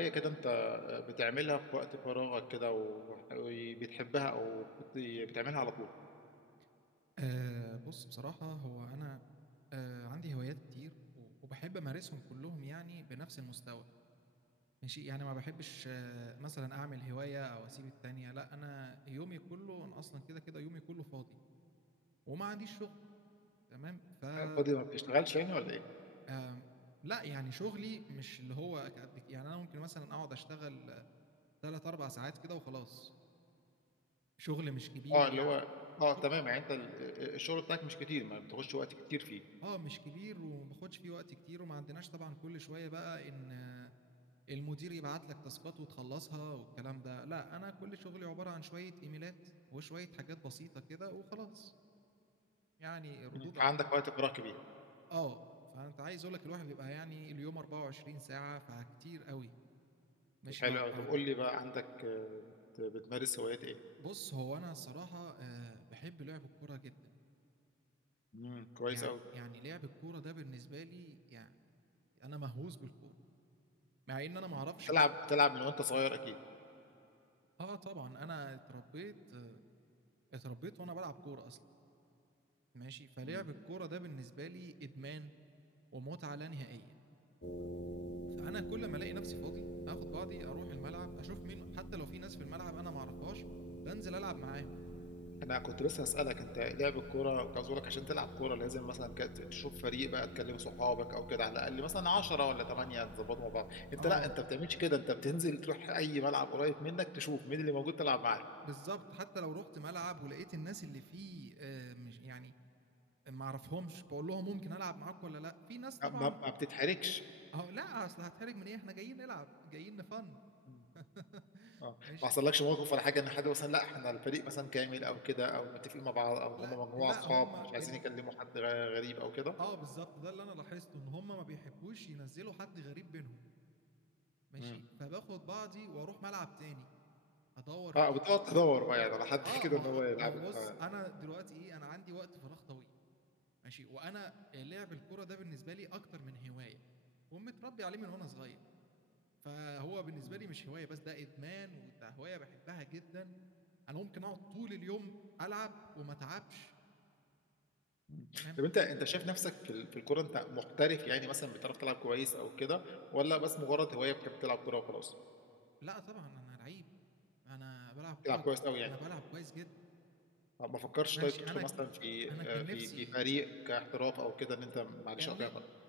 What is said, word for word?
حاجة كده أنت بتعملها في وقت فراغك كده و وبتحبها أو كنت بتعملها على طول؟ آآ بُص بصراحة هو أنا آآ عندي هوايات كتير و وباحب أمارسهم كلّهم يعني بنفس المستوى، ماشي، يعني ما باحبش مثلًا أعمل هواية أو أسيب التانية، لأ أنا يومي كلّه أنا أصلًا كده، كده يومي كلّه فاضي وما عنديش شغل تمام، ف قاعد فاضي ما بتشتغلش يعني والّا إيه؟ آمم لأ يعني شغلي مش اللي هو قد ك يعني أنا ممكن مثلًا أقعد أشتغل تلات، أربع ساعات كده وخلاص، شغل مش كبير آه، اللي يعني، هو آه شغ تمام، يعني أنت ال آآ الشغل بتاعك مش كتير، ما بتاخدش وقت كتير فيه. آه، مش كبير وما باخدش فيه وقت كتير، وما عندناش طبعًا كل شوية بقى إن المدير يبعت لك تاسكات وتخلّصها والكلام ده، لأ، أنا كل شغلي عبارة عن شوية إيميلات وشوية حاجات بسيطة كده وخلاص، يعني إمم، ردود فعندك وقت فراغ كبير. آه، فأنت عايز أقول لك الواحد بيبقى يعني اليوم أربعة وعشرين ساعة، فكتير أوي، ماشي ب حلو أوي، طب ب قُل لي بقى عندك بت بتمارس هوايات إيه؟ بُص، هو أنا الصراحة آآ باحب لعب الكورة جدًا. إمم، كويس يعني أوي. يعني لعب الكورة ده بالنسبة لي يعني أنا مهووس بالكورة، مع إن أنا ما إمم، أعرفش بتلعب بتلعب من وأنت صغير أكيد. آه طبعًا، أنا اتربيت اتربيت وأنا بالعب كورة أصلًا، ماشي، إمم، فلعب الكورة ده بالنسبة لي إدمان ومتعة لا نهائية، فأنا كل ما ألاقي نفسي فاضي آخد بعضي أروح الملعب أشوف مين حتى لو في ناس في الملعب أنا ما أعرفهاش، بانزل ألعب معاهم. أنا كنت لسه هاسألك أنت لعب الكورة كنت عاوز أقول لك عشان تلعب كورة لازم مثلًا ك تشوف فريق بقى تكلم صحابك أو كده على الأقل مثلًا عشرة والّا تمانية تضبطوا مع بعض، أنت لأ، أنت آه، ما بتعملش كده، أنت بتنزل تروح أي ملعب قريب منك تشوف مين اللي موجود تلعب معاه. بالضبط، حتى لو رُحت ملعب ولقيت الناس اللي فيه آآ مش يعني ما أعرفهمش، باقول لهم ممكن ألعب معاكم والّا لأ؟ في ناس أ ما طبعًا ما بتتحرجش. أهو لأ، أصل هاتحرج من إيه؟ إحنا جايين نلعب، جايين نfun إمم. آه، ما ماشي، حصلكش موقف ولا حاجة إن حد مثلًا لأ إحنا الفريق مثلًا كامل أو كده أو متفقين مع بعض أو هم لأ، مجموعة لأ أصحاب هم مش عايزين ال يكلموا حد غ غريب أو كده؟ آه بالضبط، ده اللي أنا لاحظته، إن هم ما بيحبوش ينزّلوا حد غريب بينهم، إمم. ماشي، فباخد بعضي وأروح ملعب تاني، أدوّر آه، في بتقعد تدوّر بقى يعني على حد آه، كده إن ما هو ما هو يلعبك بُص، آه. أنا دلوقتي إيه، أنا عندي وقت فراغ طويل، ماشي، وأنا لعب الكورة ده بالنسبة لي أكتر من هواية، ومتربي عليه من وأنا صغير، فهو بالنسبة إمم. لي مش هواية بس، ده إدمان وده هواية باحبها جدًا، أنا ممكن أقعد طول اليوم ألعب وما اتعبش، إمم. تمام؟ طب أنت أنت شايف نَفْسك في ال في الكورة أنت محترف يعني مثلًا بتعرف تلعب كويس أو كده والّا بس مجرّد هواية بتحب تلعب كورة وخلاص؟ لأ طبعًا أنا لعيب، أنا بالعب بتلعب كورة كويس أوي يعني؟ أنا بالعب كويس جدًا، آه، ما فكّرتش طيب ماشي، تدخل أنا مثلًا في أنا آآ كان في في نِفْسي فريق كاحتراف أو كده إن أنت معلش كان ن هاقاطعك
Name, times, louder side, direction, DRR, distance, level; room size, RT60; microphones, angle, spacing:
voice 1, 0.0-4.7 4.9-5.9 24.4-25.8 35.1-35.7 36.0-39.4 53.3-54.6 60.6-62.5 62.8-63.8 68.3-69.2 74.9-76.4 83.2-83.4 95.4-108.4 116.0-117.2 120.7-120.8 121.8-127.5 127.7-129.6 134.6-134.8 137.9-140.7 158.1-165.1 168.2-168.9 170.6-172.9 173.1-175.5, left 3 dB, 45° left, 12 dB, 0.8 m, -36 dB
voice 2, 7.2-9.2 9.7-13.8 14.8-21.3 22.3-23.0 23.7-24.7 26.3-26.7 27.0-31.0 31.6-33.1 34.4-35.5 36.2-36.3 39.6-43.9 44.5-49.3 49.7-51.7 52.8-53.7 55.1-55.4 55.7-59.5 60.4-61.1 64.0-66.9 68.9-71.6 72.2-73.1 74.1-75.1 77.6-79.6 80.3-81.6 82.7-85.3 85.9-86.9 88.4-93.4 93.8-94.7 104.0-104.3 108.6-112.5 113.3-116.4 117.5-120.4 120.9-122.4 126.6-128.0 129.6-133.4 134.5-136.9 137.6-138.0 139.4-142.9 143.6-146.8 147.3-148.6 149.4-153.3 153.9-156.7 158.3-158.6 165.8-166.9 167.4-168.4 168.8-169.7 171.1-171.7 172.3-173.2 175.2-175.5, right 3 dB, 60° right, 13 dB, 0.8 m, -46 dB
sound 1, 87.4-104.4, right 1 dB, 65° left, 1.9 m, -48 dB
29.5 x 23.5 x 8.7 m, 2.7 s
head